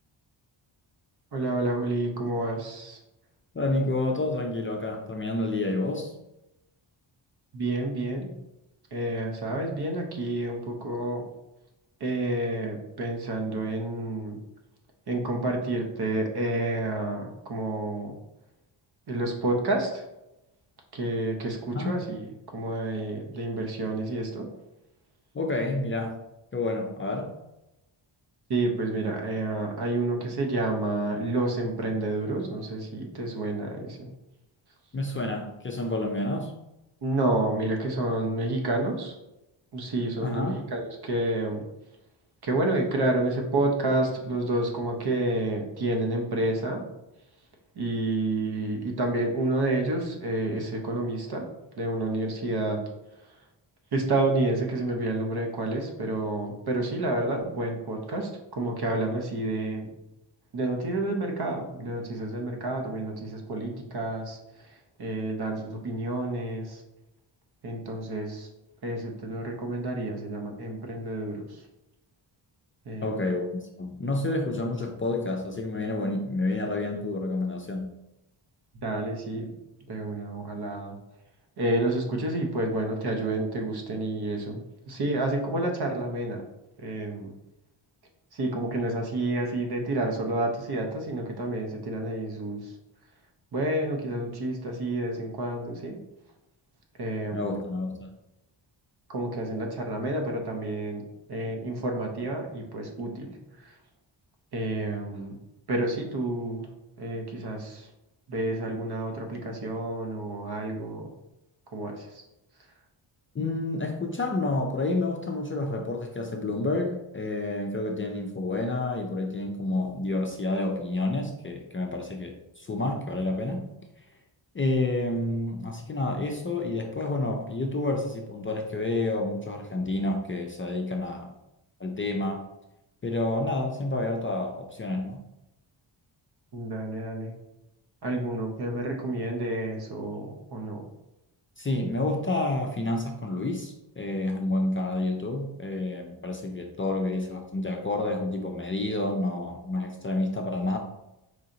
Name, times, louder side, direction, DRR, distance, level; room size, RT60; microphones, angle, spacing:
voice 1, 1.3-3.0 7.5-8.3 8.9-11.2 12.0-14.4 15.1-18.2 19.1-20.0 20.9-22.3 22.5-24.5 28.5-34.1 37.0-39.1 39.7-41.7 42.4-46.8 47.7-51.5 51.8-52.8 53.2-53.4 53.9-59.9 60.5-66.8 67.6-68.5 68.8-71.6 72.8-73.2 78.8-79.5 79.9-81.0 81.6-86.4 86.8-87.3 88.3-92.8 93.5-96.0 97.0-97.6 99.1-101.0 101.3-103.8 104.5-105.3 105.7-106.7 107.0-107.9 108.3-111.1 111.7-112.2 136.5-137.3 138.0-140.8, right 2 dB, 55° right, 2 dB, 1.0 m, -29 dB
voice 2, 3.5-6.1 21.7-22.0 25.3-26.2 26.5-27.3 34.9-36.5 40.2-40.5 73.0-73.5 73.8-77.9 97.3-98.1 113.3-123.7 124.5-131.3 131.8-132.4 133.0-135.2 141.6-150.8, left 2 dB, 25° left, 1 dB, 0.4 m, -29 dB
4.9 x 2.8 x 3.8 m, 0.92 s
wide cardioid pair, 120°, 47 cm